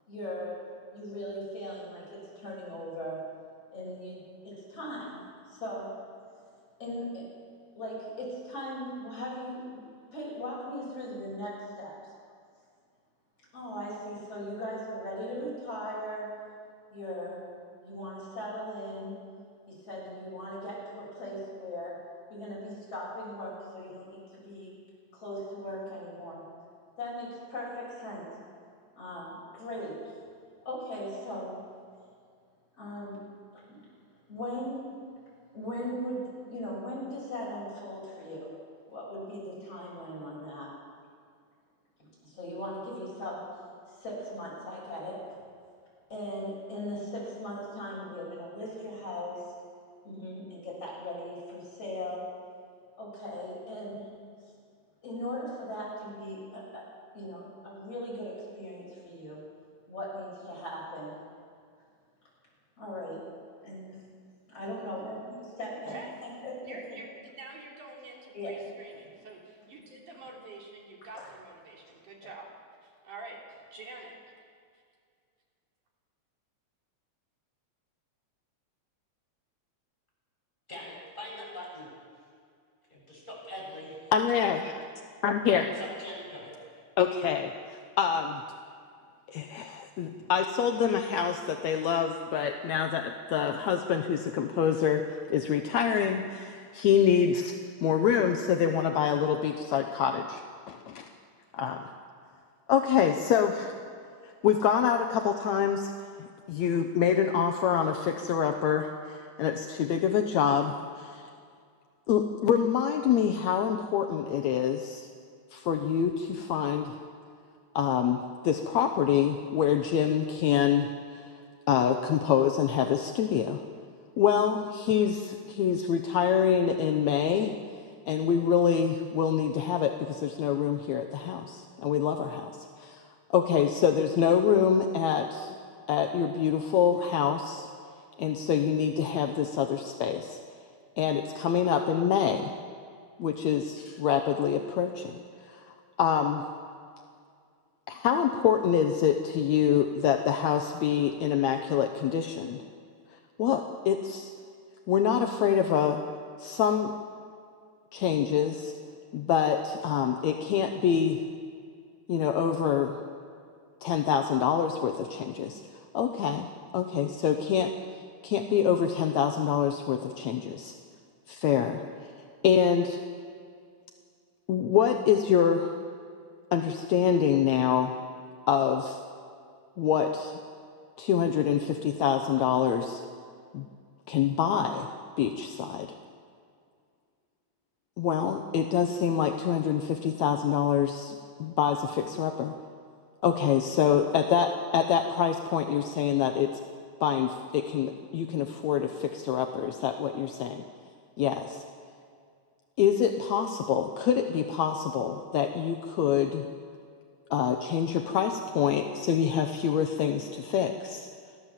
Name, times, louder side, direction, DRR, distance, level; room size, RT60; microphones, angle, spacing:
voice 1, 0.1-0.6 0.9-2.0 2.4-3.2 3.7-5.2 5.5-5.9 6.8-7.2 7.8-9.8 10.1-11.9 13.5-16.3 16.9-17.4 17.8-19.1 19.7-21.9 22.3-24.7 25.1-26.4 27.0-28.3 29.0-29.9 30.6-31.6 32.8-33.2 33.6-33.8 34.3-34.8 35.5-38.5 38.9-40.7 42.0-43.4 44.0-45.2 46.1-49.4 50.0-52.2 53.0-54.1 55.0-56.8 57.1-59.4 59.9-61.2 62.8-63.2 63.6-64.0 64.5-66.8 68.3-68.6 71.1-71.3, left 1 dB, 50° left, -5 dB, 8.4 m, -38 dB
voice 2, 66.6-72.5 72.8-73.4 73.7-74.3, right 2 dB, 85° right, -2 dB, 4.9 m, -47 dB
voice 3, 80.7-81.9 82.9-84.1 85.5-86.5, left 1 dB, 15° left, -5 dB, 7.6 m, -42 dB
voice 4, 84.1-84.8 85.2-85.7 87.0-88.4 89.3-95.0 95.3-100.4 100.7-101.1 101.5-101.9 102.7-103.7 104.4-105.9 106.2-111.2 112.1-115.1 115.5-116.9 117.8-121.2 121.7-123.6 124.2-127.6 128.1-132.5 132.8-133.0 133.3-135.6 135.9-137.7 138.2-140.4 141.0-142.5 143.2-145.2 145.5-145.6 146.0-146.4 147.9-152.6 153.4-154.3 154.9-156.0 156.4-156.9 157.9-158.7 159.1-161.2 162.1-163.0 163.8-165.6 165.9-166.5 166.7-167.7 168.2-170.7 171.3-171.8 172.4-173.0 174.5-175.7 176.5-178.0 178.5-179.0 179.8-180.3 181.0-183.0 183.5-183.7 184.1-184.9 185.2-185.9 188.0-192.5 193.2-196.5 197.0-200.6 201.2-201.6 202.8-206.4 207.3-211.1, left 8 dB, 75° left, 5 dB, 2.1 m, -26 dB
29.5 x 13.0 x 7.4 m, 2.2 s
omnidirectional pair, 3.4 m